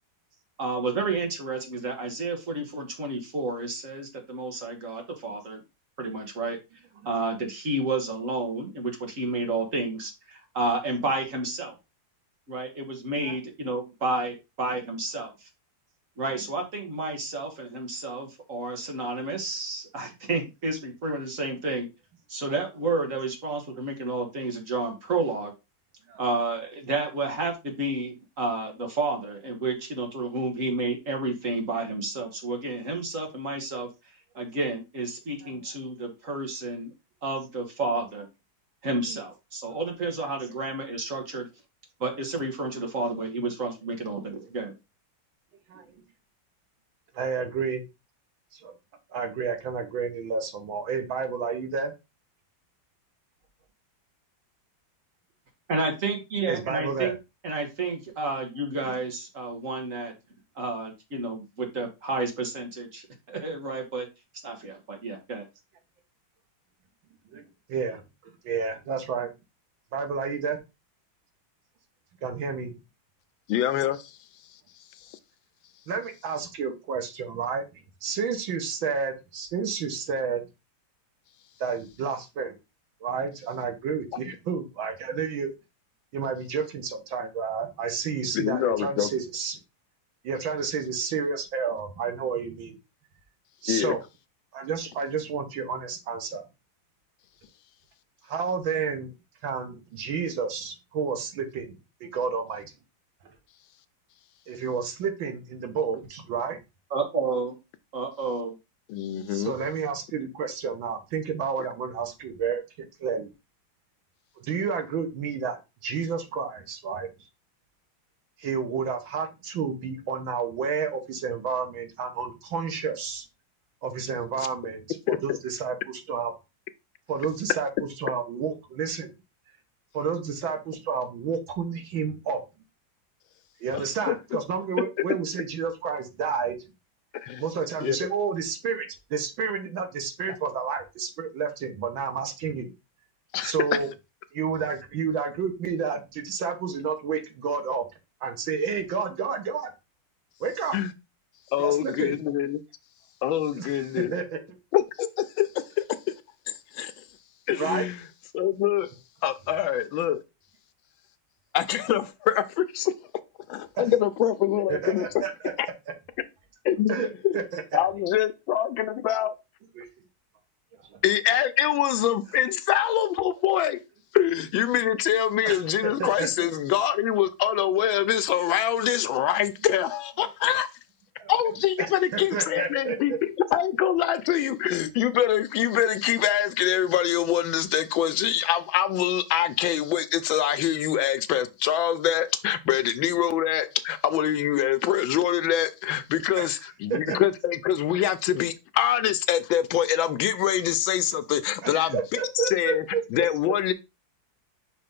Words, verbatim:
Uh, what's very interesting is that Isaiah forty-four twenty-four, it says that the Most High God, the Father, pretty much, right, uh, that he was alone, in which what he made all things, uh, and by himself, right? It was made, you know, by by himself, right? So I think myself and himself are synonymous. I think it's pretty much the same thing. So that word that was responsible for making all things in John prologue, uh, that would have to be uh, the Father, in which, you know, through whom he made everything by himself. So again, himself and myself, again, is speaking to the person of the Father himself. So all depends on how the grammar is structured, but it's still referring to the Father, but he was responsible for making all things. Again. I agree. So I agree. I cannot agree any less or more. Hey, Bible, are you there? And I think, yeah, and I think, and I think uh, you guys uh, won that, uh, you know, with the highest percentage, right? But it's not fair. But yeah, go ahead. Yeah, yeah, that's right. Bible, are you there? You can hear me? Yeah, I'm here. Let me ask you a question, right? Since you said, since you said that it's blasphemy, right? And I agree with you. Like, I know you, you might be joking sometimes, but I see you see that you're trying to say this, you're trying to say it's a serious error. I know what you mean. Yeah. So I just, I just want your honest answer. How then can Jesus, who was sleeping, be God Almighty? If he was sleeping in the boat, right? Uh-oh. Uh-oh. Mm-hmm. So let me ask you the question now. Think about what I'm going to ask you very clearly. Do you agree with me that Jesus Christ, right, he would have had to be unaware of his environment and unconscious of his environment for those disciples to have, for those disciples to have woke, listen, for those disciples to have woken him up? You understand? Because normally when we say Jesus Christ died, most of the time yeah. we say, oh, the spirit, the spirit, not the spirit was alive, the spirit left him. But now I'm asking you. So you would agree, you would agree with me that the disciples did not wake God up and say, hey, God, God, God, wake up. Oh, goodness. Oh, goodness. Right? So look, uh, all right, look. I got a preference. I got a preference. I'm just talking about it. It was a infallible point. You mean to tell me if Jesus Christ is God, he was unaware of his surroundings right there? Oh, you better keep saying that. I ain't gonna lie to you. You better, you better keep asking everybody who wants this that question. I, I, I can't wait until I hear you ask Pastor Charles that, Brandon Nero that. I want to hear you ask Brad Jordan that because, because, because we have to be honest at that point. And I'm getting ready to say something that I've been saying that one.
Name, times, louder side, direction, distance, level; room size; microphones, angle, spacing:
voice 1, 0.6-5.6 6.0-6.6 7.1-11.7 12.5-15.3 16.2-21.9 22.3-25.5 26.2-33.9 34.4-36.9 37.2-38.3 38.8-41.5 42.0-44.7 55.7-57.2 57.4-60.1 60.6-64.1 64.4-65.4 106.9-107.5 107.9-108.6, right 3 dB, 40° right, 1.8 m, -30 dB
voice 2, 45.7-46.0 47.1-47.8 48.5-48.7 49.1-51.9 56.5-57.1 67.3-68.0 68.4-69.3 69.9-70.6 72.2-72.8 75.9-77.7 78.0-80.4 81.6-82.5 83.0-85.5 86.1-89.6 90.2-92.8 93.6-94.0 94.5-96.4 98.3-99.1 99.4-102.7 104.5-106.6 109.3-113.3 114.4-117.1 118.4-123.2 123.8-126.3 127.1-129.1 129.9-132.4 133.6-136.6 137.4-142.7 143.4-143.9 144.3-147.9 148.2-149.7 150.4-150.7 151.6-152.2 153.6-154.4 157.6-157.8 164.7-165.5 166.9-167.1 167.3-167.6 169.8-169.9 170.9-171.0 175.4-176.3 181.2-181.3 182.1-183.2 196.4-196.5 196.9-197.2 201.6-203.3, right 6 dB, 75° right, 1.9 m, -30 dB
voice 3, 73.5-74.1 75.1-75.2 88.3-89.1 93.7-94.0 108.9-109.5 125.1-125.2 133.7-134.4 137.2-137.4 137.8-138.0 143.3-143.5 150.7-150.9 151.5-152.6 153.2-154.2 154.7-156.1 156.5-157.0 157.5-158.1 158.3-158.9 159.2-160.2 161.5-162.9 163.5-165.1 165.6-165.7 166.6-167.4 167.7-169.3 171.0-173.8 174.1-180.7 181.3-202.0 202.3-202.8 203.1-203.7, left 11 dB, 85° left, 1.4 m, -24 dB
5.6 x 3.3 x 5.1 m
omnidirectional pair, 2.1 m